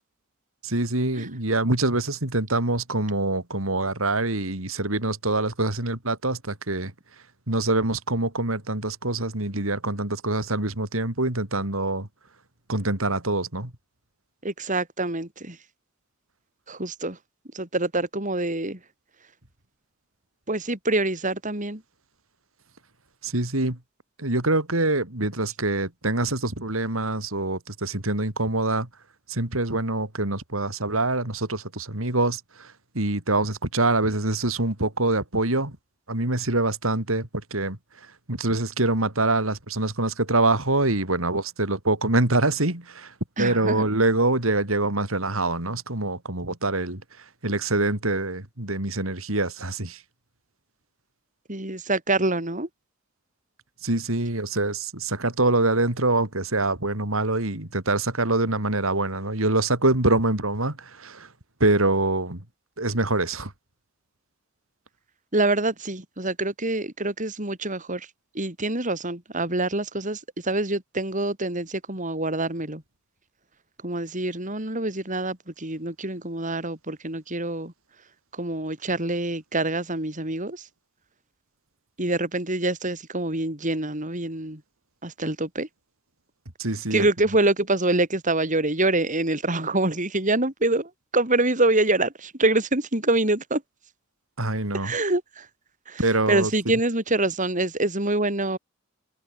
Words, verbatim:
Sí, sí, ya muchas veces intentamos como, como agarrar y, y servirnos todas las cosas en el plato hasta que no sabemos cómo comer tantas cosas ni lidiar con tantas cosas al mismo tiempo, intentando contentar a todos, ¿no? Exactamente, justo. O sea, tratar como de, pues sí, priorizar también. Sí, sí. Yo creo que mientras que tengas estos problemas o te estés sintiendo incómoda, siempre es bueno que nos puedas hablar a nosotros, a tus amigos, y te vamos a escuchar. A veces eso es un poco de apoyo. A mí me sirve bastante porque muchas veces quiero matar a las personas con las que trabajo y bueno, a vos te los puedo comentar así, pero luego llega, llego más relajado, ¿no? Es como, como botar el, el excedente de, de mis energías, así. Y sacarlo, ¿no? Sí, sí, o sea, es sacar todo lo de adentro, aunque sea bueno o malo, y intentar sacarlo de una manera buena, ¿no? Yo lo saco en broma, en broma, pero es mejor eso. La verdad sí, o sea, creo que creo que es mucho mejor. Y tienes razón, hablar las cosas, sabes, yo tengo tendencia como a guardármelo, como a decir, no, no le voy a decir nada porque no quiero incomodar o porque no quiero como echarle cargas a mis amigos. Y de repente ya estoy así como bien llena, ¿no? Bien hasta el tope. Sí, sí, Que creo que entiendo. fue lo que pasó el día que estaba llore y llore en el trabajo, porque dije, ya no puedo, con permiso voy a llorar, regreso en cinco minutos. Ay, no, Pero pero sí, sí, tienes mucha razón, es, es muy bueno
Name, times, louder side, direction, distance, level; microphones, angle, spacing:
voice 1, 0.6-6.9 7.5-12.1 12.7-13.7 23.2-23.8 24.2-28.9 29.3-35.8 36.1-37.8 38.3-43.1 43.4-47.0 47.4-50.0 53.8-61.3 61.6-62.4 62.8-63.5 86.6-87.1 94.4-95.0 96.0-96.5, right 2 dB, 85° right, 4.3 m, -25 dB
voice 2, 14.4-15.6 16.7-17.2 17.5-18.8 20.5-21.8 43.4-43.9 51.5-52.7 65.3-68.1 68.4-72.8 73.8-77.7 78.4-80.6 82.0-84.6 85.0-85.7 86.9-93.6 94.7-95.5 95.9-96.0 96.3-98.6, right 2 dB, 40° right, 5.3 m, -25 dB
head